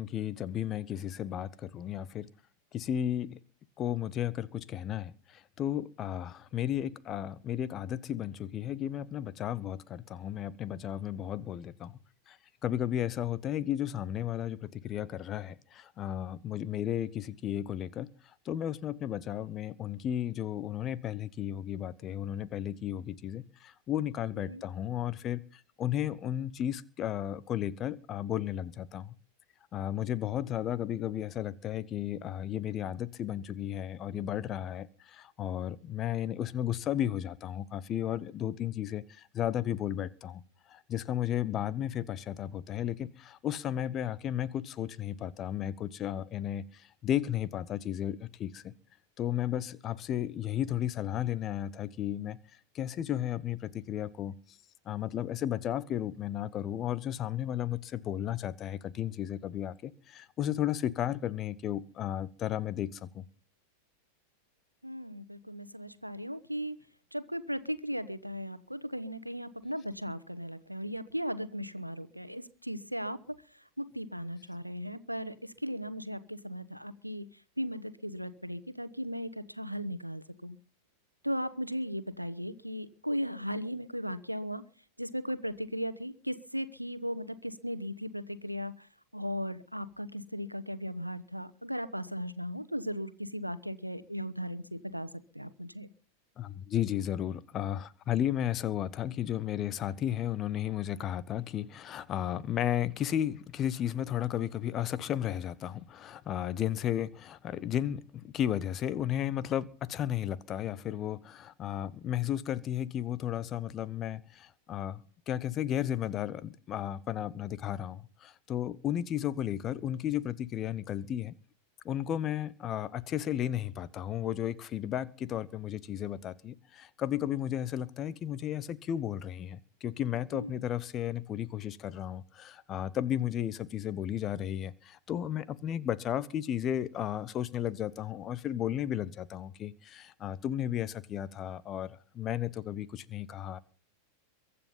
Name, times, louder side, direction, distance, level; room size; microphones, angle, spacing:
voice 1, 0.0-2.3 2.7-3.4 3.8-12.0 12.3-12.4 12.6-18.1 18.4-29.1 29.7-40.4 40.7-48.7 49.2-52.4 52.7-54.6 54.8-63.2 96.4-121.3 121.8-143.6, left 11 dB, 30° left, 1.1 m, -34 dB
voice 2, 64.8-66.8 67.1-73.4 73.8-77.2 77.6-80.6 81.2-84.6 85.0-88.9 89.1-95.1 95.3-95.9 130.3-130.6, equal, 90° right, 1.1 m, -37 dB
23.0 x 8.6 x 5.5 m
figure-of-eight pair, 90°, 0 cm